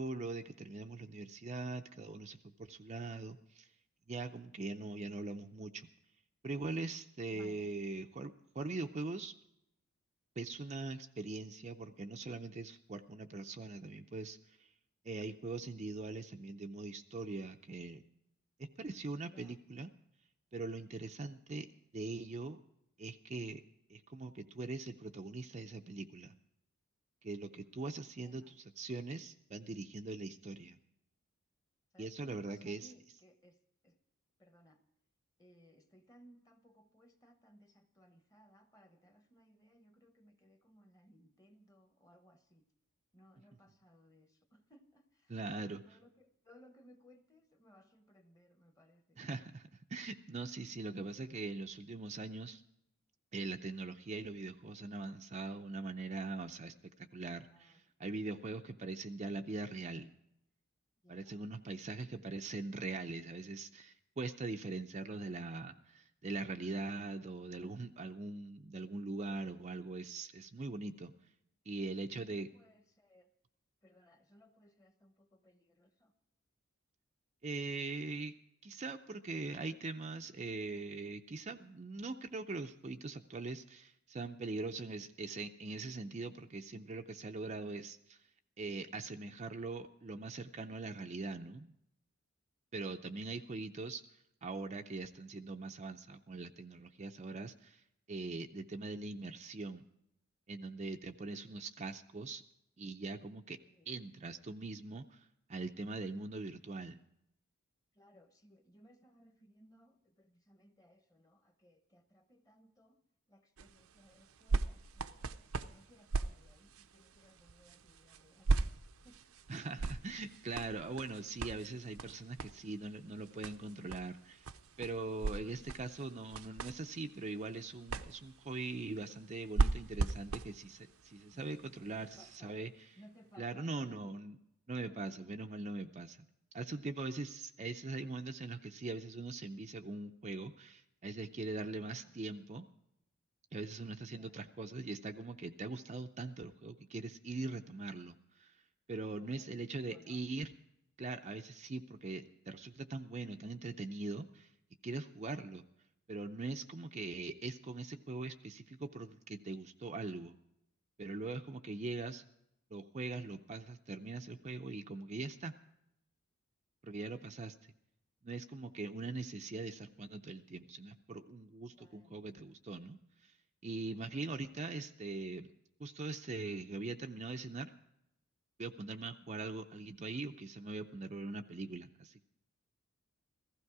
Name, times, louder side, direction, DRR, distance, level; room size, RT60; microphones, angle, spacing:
voice 1, 0.0-3.7 4.1-5.9 6.4-9.3 10.4-14.7 15.0-18.0 18.8-19.9 20.5-21.7 21.9-22.6 23.0-23.6 23.9-26.3 27.2-30.8 32.0-32.9 45.3-45.8 49.2-52.6 53.3-60.1 61.1-71.1 71.7-72.5 77.4-78.3 78.6-88.2 88.6-91.7 92.7-94.0 94.4-97.8 98.1-99.8 100.5-102.4 102.8-103.6 103.9-107.0 119.5-124.5 124.8-133.0 133.4-134.4 134.7-136.2 136.5-142.6 143.5-148.6 148.9-150.5 151.0-154.5 154.8-155.6 156.1-160.4 161.0-162.2 162.7-165.5 166.8-167.6 168.2-173.3 173.6-175.5 175.8-177.7 178.6-182.2, right 3 dB, 30° right, 5 dB, 0.5 m, -42 dB
voice 2, 7.3-7.7 19.3-19.6 28.2-28.6 31.9-33.6 33.8-33.9 34.4-34.8 35.4-42.7 43.1-49.2 57.5-57.8 61.0-61.4 72.3-73.3 73.8-76.1 103.6-103.9 107.9-113.0 113.3-115.4 115.6-118.5 119.0-119.2 131.3-131.5 131.8-132.6 133.0-134.2 134.9-135.0 142.0-142.2 144.1-144.4 149.2-150.2 171.7-172.3 173.8-174.9, equal, 15° left, 7 dB, 1.0 m, -63 dB
sound 1, 113.6-132.4 133.0-133.1, right 3 dB, 80° right, 0.6 m, -39 dB
15.5 x 15.0 x 4.7 m, 0.78 s
head